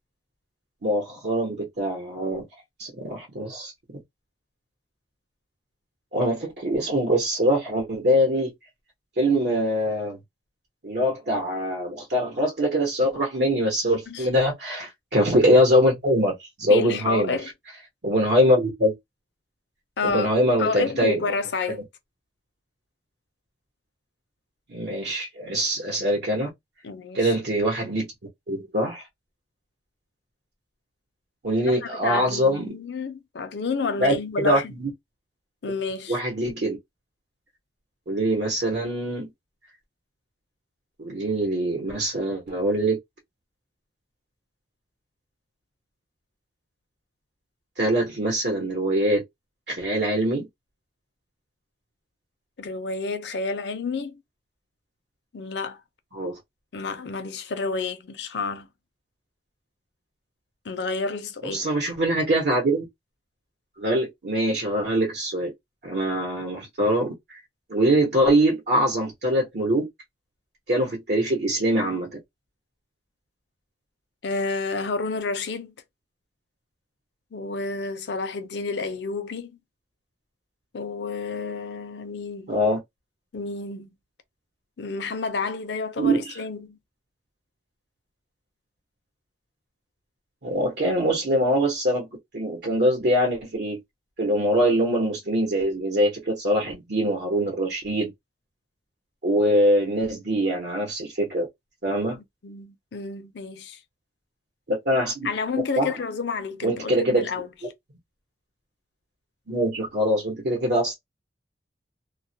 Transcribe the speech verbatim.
مؤخرا بتاع ثانية واحدة بس، وأنا فاكر اسمه بس راح عن بالي. فيلم آه، اللي هو بتاع آه، مختار، خلاص كده كده السؤال راح مني، بس هو الفيلم ده كان فيه إيه؟ ذا اوبنهايمر ذا بيلحقوا. اوبنهايمر اوبنهايمر اه اوبنهايمر او انتو وتنتين. باراسايت. ماشي، أس- أسألك أنا. كده ماشي. أنت واحد ليك، صح؟ قولي لي احنا أعظم. متعادلين متعادلين ولا لا، ايه ولا كده واحد واحد؟ ليك. ماشي. واحد ليك كده. قولي لي مثلا قولي لي مثلا أقول لك ثلاث مثلا روايات خيال علمي. روايات خيال علمي؟ لا. أهو. ما ماليش في الروايات، مش هعرف. نغير لي السؤال. بص، أنا بشوف إن إحنا كده تعادل. أغير لك، ماشي، أغير لك السؤال. أنا محترم. قولي لي طيب، أعظم ثلاث ملوك كانوا في التاريخ الإسلامي عامة. آه هارون الرشيد، وصلاح الدين الأيوبي، ومين أه. مين محمد علي ده يعتبر إسلامي. هو كان مسلم اه، بس انا كنت كان قصدي يعني في ال... في الامراء اللي هم المسلمين، زي زي فكره صلاح الدين وهارون الرشيد والناس دي، يعني على نفس الفكره. فاهمه؟ مم، ماشي. بس انا هسيبك على العموم كده كده صح. العزومة عليك، انت وانت كده قلت من كده كسبت. الأول. ماشي خلاص، وانت كده كده اصلا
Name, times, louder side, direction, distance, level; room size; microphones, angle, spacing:
voice 1, 0.8-2.4 2.8-3.7 6.1-8.5 9.2-10.2 10.8-17.4 18.0-18.9 20.0-21.3 24.7-26.5 27.1-28.1 28.5-29.0 31.4-32.7 34.0-34.9 36.1-36.8 38.1-39.3 41.0-43.0 47.8-49.2 49.7-50.5 56.1-56.4 61.4-62.9 63.8-65.5 65.8-67.4 67.7-69.9 70.7-72.2 82.5-82.8 86.0-86.3 90.4-92.1 92.3-93.8 94.2-98.1 99.2-101.5 101.8-102.2 104.7-105.3 105.8-105.9 106.6-107.3 109.5-111.0, equal, 65° right, 0.9 m, -23 dB
voice 2, 16.7-17.5 20.0-21.8 26.8-27.4 31.7-34.7 35.6-36.2 52.6-54.2 55.3-55.8 56.7-58.7 60.6-61.7 74.2-75.7 77.3-79.6 80.7-82.5 83.3-83.9 84.8-86.8 102.2-103.8 105.2-107.5, left 4 dB, 75° left, 0.5 m, -30 dB
2.3 x 2.1 x 2.7 m
head